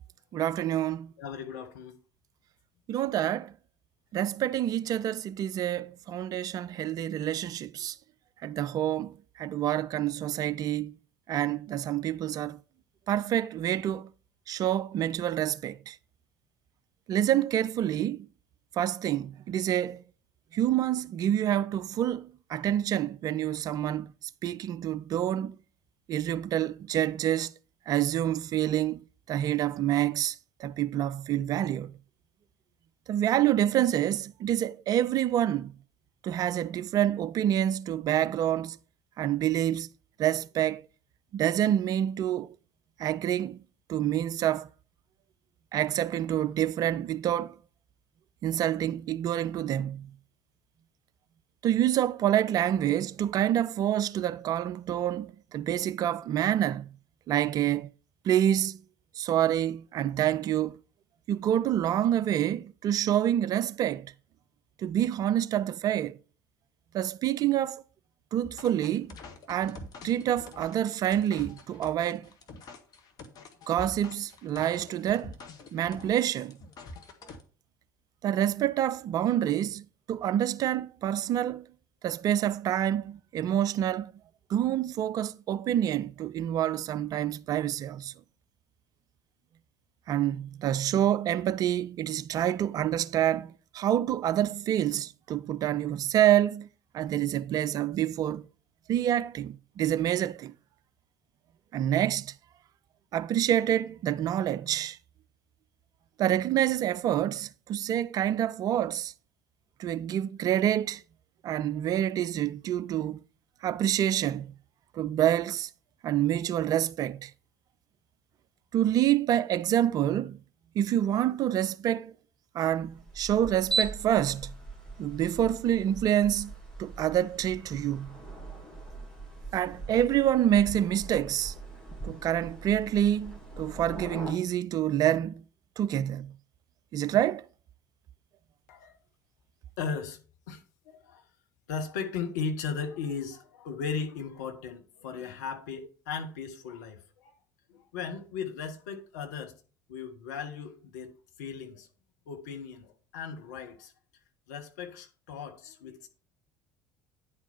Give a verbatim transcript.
Good afternoon. Yeah, very good afternoon. You know that respecting each other it is a foundation healthy relationships at the home, at work and society, and the some peoples are perfect way to show mutual respect. Listen carefully. First thing, it is a humans give you have to full attention when you someone speaking to don't irreputable judges assume feeling the head of max the people of feel valued. The value difference is it is everyone to has a different opinions to backgrounds and beliefs. Respect doesn't mean to agreeing to means of accepting to different without insulting, ignoring to them. The use of polite language to kind of force to the calm tone, the basic of manner, like a please, sorry, and thank you. You go to long way to showing respect, to be honest of the fair. The speaking of truthfully and treat of other friendly to avoid gossips, lies to that manipulation. The respect of boundaries to understand personal, the space of time, emotional, don't focus opinion to involve sometimes privacy also. And the show empathy, it is try to understand how to other feels to put on yourself and there is a place of before reacting. It is a major thing. And next, appreciated that knowledge. The recognizes efforts to say kind of words to give credit and where it is due to appreciation to builds and mutual respect to lead by example. If you want to respect and show respect first you before fully influence to other treat to you and everyone makes a mistakes to correct greatly to forgiving easy to learn together. Is it right? Yes, respecting each other is very important for a happy and peaceful life. When we respect others, we value their feelings, opinions, and rights. Respect starts with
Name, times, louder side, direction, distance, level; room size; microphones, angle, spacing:
voice 1, 0.3-1.1 2.9-3.5 4.1-8.0 8.4-11.0 11.3-12.6 13.1-14.1 14.5-16.0 17.1-18.3 18.8-20.0 20.5-24.1 24.4-25.5 26.1-27.5 27.9-31.9 33.1-35.8 36.2-38.8 39.2-39.9 40.2-40.8 41.3-42.5 43.0-43.6 43.9-44.7 45.7-47.6 48.4-50.1 51.6-56.9 57.3-57.9 58.2-58.8 59.2-60.8 61.3-64.1 64.8-66.2 66.9-67.8 68.3-69.2 69.5-72.3 73.7-75.3 75.7-76.6 78.2-81.7 82.0-84.1 84.5-88.1 90.1-96.7 96.9-98.5 98.9-100.5 101.7-102.3 103.1-105.0 106.2-109.1 109.8-111.0 111.4-113.2 113.6-114.5 114.9-115.7 116.0-117.3 118.7-120.4 120.8-122.1 122.5-124.5 125.0-126.5 126.8-128.2 129.5-131.5 132.0-135.4 135.8-136.4 136.9-137.5, right 11 dB, 40° right, 0.4 m, -27 dB
voice 2, 1.2-2.0 138.7-138.9 139.8-141.3 141.7-147.3 147.7-149.5 149.9-151.9 152.3-153.9 154.5-156.1, left 5 dB, 65° left, 1.2 m, -37 dB
sound 1, 68.4-77.4, left 3 dB, 40° left, 1.5 m, -46 dB
sound 2, 122.8-134.3, right 3 dB, 5° left, 2.5 m, -39 dB
10.0 x 4.4 x 5.5 m
figure-of-eight pair, 60°, 10 cm